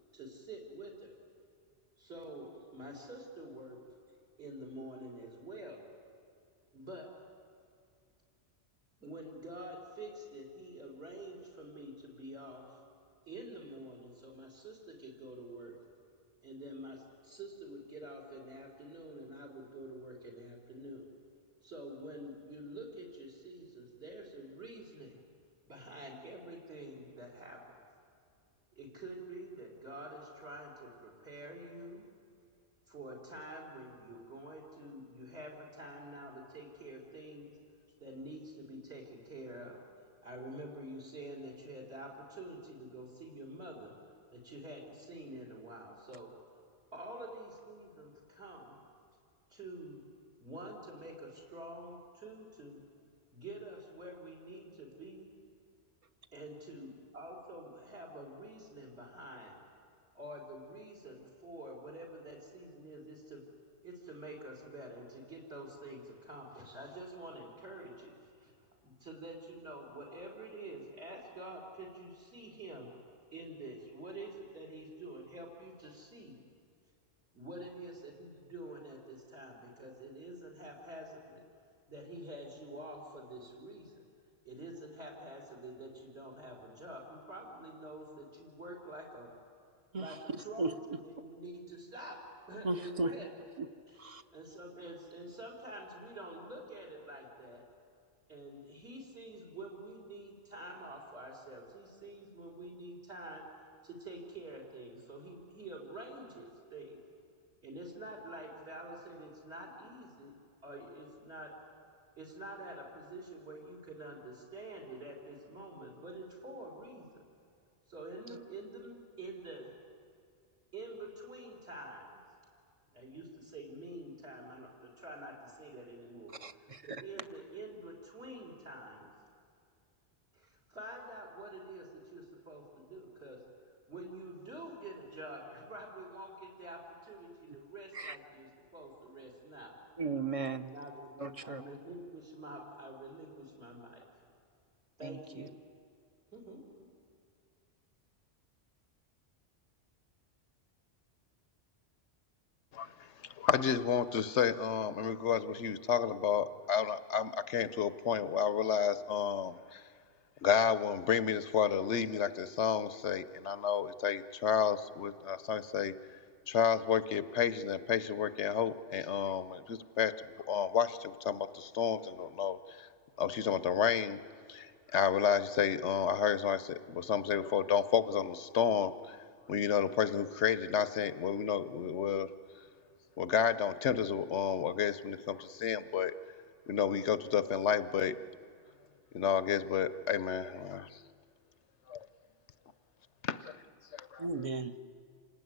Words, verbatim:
to sit with her. So my sister worked in the morning as well. But when God fixed it, he arranged for me to be off in the morning so my sister could go to work. And then my sister would get off in the afternoon and I would go to work in the afternoon. So when you look at your seasons, there's a reasoning behind everything that happens. It could be that God is trying to prepare you for a time when you're going to, you have a time now to take care of things that needs to be taken care of. I remember you saying that you had the opportunity to go see your mother that you hadn't seen in a while. So all of these seasons come to, one, to make us strong, two, to get us where we need to be, and to also have a reasoning behind, or the reason for whatever that season is, is to, it's to make us better and to get those things accomplished. I just want to encourage you to let you know, whatever it is, ask God, could you see him in this? What is it that he's doing? Help you to see what it is that he's doing at this time, because it isn't haphazardly that he has you off for this reason. It isn't haphazardly that you don't have a job. He probably knows that you work like a like a Trojan and you need to stop. And so there's, and sometimes we don't look at it like that. And he sees when we need time off for ourselves. He sees when we need time to take care of things. So he, he arranges things. And it's not like Val said, it's not easy, or it's not, it's not at a position where you can understand it at this moment, but it's for a reason. So in the, in the, in the in-between times, I used to say mean time, I'm going to try not to say that anymore. In the in-between times, find out what it is that you're supposed to do, because when you do get a job, you probably won't get the opportunity to rest like you're supposed to rest now. Amen. I, so true. I relinquish my, I relinquish my mic. Thank, Thank you. you. Mm-hmm. I just want to say, um, in regards to what he was talking about, I, I, I came to a point where I realized um, God wouldn't bring me this far to leave me, like the song say. And I know it's like trials, with uh, some say, trials work in patience and patience work in hope. And um, Sister Pastor um, Washington was talking about the storms and don't know, oh, she's talking about the rain. And I realized she say, um, I heard somebody say, well, some say before, don't focus on the storm when you know the person who created it. Not saying, well, we know, well, Well, God don't tempt us, um, I guess, when it comes to sin, but, you know, we go through stuff in life, but, you know, I guess, but, hey, man. Amen.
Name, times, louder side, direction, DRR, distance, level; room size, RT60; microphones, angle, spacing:
voice 1, 0.1-1.1 2.0-3.8 4.4-5.8 6.7-7.1 9.0-12.8 13.3-15.8 16.4-21.1 21.6-25.2 25.7-27.8 28.7-32.1 32.9-37.5 38.0-39.8 40.2-43.9 44.3-46.4 46.9-48.8 49.5-50.1 50.4-52.8 53.3-55.3 56.3-59.6 60.1-63.4 63.8-68.5 68.8-72.9 73.3-76.4 77.3-81.4 81.9-84.0 84.4-89.3 89.9-93.3 93.9-94.0 94.3-97.6 98.3-103.4 103.8-107.0 107.6-110.3 110.6-111.5 112.2-117.2 117.9-119.8 120.7-122.2 122.9-129.1 130.3-133.4 133.9-139.8 140.6-144.0 145.0-145.5 146.3-146.9, right 1 dB, 65° right, 0 dB, 5.0 m, -47 dB
voice 2, 92.6-93.1 93.6-93.7 94.0-94.2 126.4-126.8 137.5-137.6 137.9-138.2 140.0-140.7 141.2-141.6 145.0-145.5 194.2-194.8, right 3 dB, 35° right, 10 dB, 0.8 m, -36 dB
voice 3, 153.4-159.8 160.4-165.9 166.5-172.9 173.2-174.2 174.5-179.2 179.5-182.3 183.2-186.1 186.7-188.2 189.1-191.0 191.9-192.1 193.2-193.6 193.9-194.2, left 8 dB, 85° left, 14 dB, 1.1 m, -31 dB
28.0 x 18.5 x 9.5 m, 2.3 s
omnidirectional pair, 1.1 m